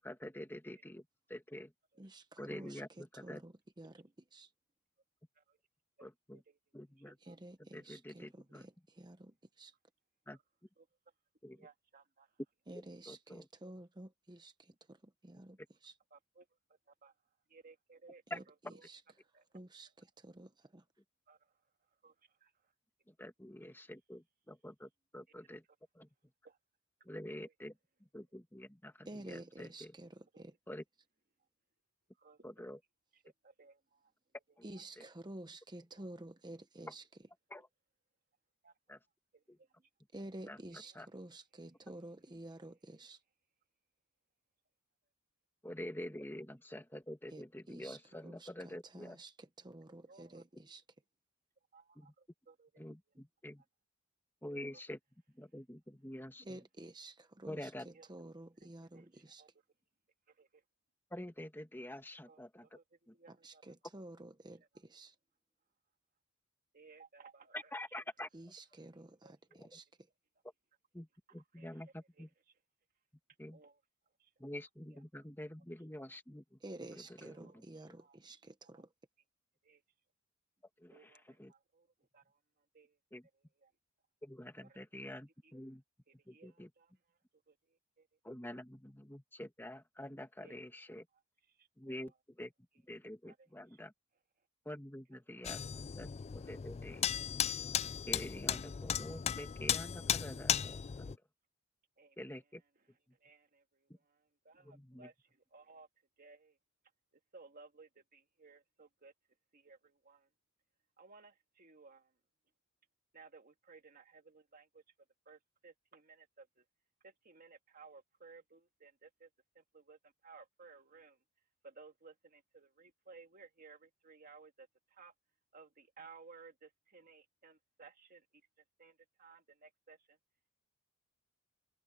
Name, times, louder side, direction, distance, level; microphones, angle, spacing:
voice 1, 0.0-1.7 2.4-3.4 6.0-6.4 6.7-7.2 7.6-8.7 10.3-10.4 11.4-11.7 12.7-13.5 18.3-18.4 23.1-25.6 25.9-26.1 27.0-27.8 28.1-30.0 30.7-30.8 32.4-32.8 34.6-34.7 35.0-35.1 37.5-37.7 38.9-39.0 39.5-39.6 40.5-41.1 45.6-49.2 52.0-52.1 52.8-53.6 54.4-55.0 55.3-56.6 57.5-57.9 61.1-62.8 63.1-63.2 67.5-68.3 69.5-69.8 70.9-72.3 73.4-73.6 74.4-78.0 80.8-81.5 83.1-83.3 84.2-85.8 86.3-86.7 88.2-91.1 91.8-92.5 92.9-93.9 94.7-95.6 96.0-97.1 98.1-101.2 102.2-102.6 104.6-105.1, left 1 dB, 10° left, 2.0 m, -47 dB
voice 2, 2.0-2.8 3.2-4.0 4.3-4.5 7.2-8.3 8.6-9.7 12.7-15.0 15.2-15.6 15.8-15.9 18.3-18.4 18.9-19.0 19.5-20.8 29.1-30.5 34.6-37.0 40.1-43.2 47.3-48.0 48.2-50.8 56.4-59.4 63.3-65.1 68.3-69.9 76.6-78.9, right 1 dB, 20° right, 0.9 m, -51 dB
voice 3, 11.6-12.3 16.1-16.5 17.0-17.1 17.5-18.2 19.3-19.4 21.3-21.4 22.0-22.1 22.4-22.5 26.4-26.6 30.3-30.4 32.2-32.4 33.4-34.0 35.9-36.1 38.6-39.0 50.0-50.4 51.7-52.7 58.0-58.1 58.8-59.5 60.4-60.5 62.3-62.4 62.7-62.8 63.1-63.6 66.7-67.5 69.2-69.6 71.6-71.7 73.5-73.7 74.2-74.3 77.3-77.6 78.0-78.2 78.7-78.8 79.6-79.8 80.9-81.2 81.5-81.9 82.1-82.3 82.7-83.0 83.6-83.7 86.3-86.9 87.5-87.6 88.0-88.1 90.4-90.6 91.6-92.1 93.3-93.4 102.0-102.2 103.2-104.2 104.5-105.1 105.5-105.9 106.2-106.6 107.3-109.1 109.5-110.3 111.0-112.1 113.1-114.8 115.3-116.6 117.0-119.3 119.6-120.0 120.2-121.2 121.6-125.1 125.5-128.3 128.8-130.2, right 4 dB, 45° right, 1.9 m, -59 dB
sound 1, 95.4-101.2, left 9 dB, 30° left, 0.3 m, -36 dB
head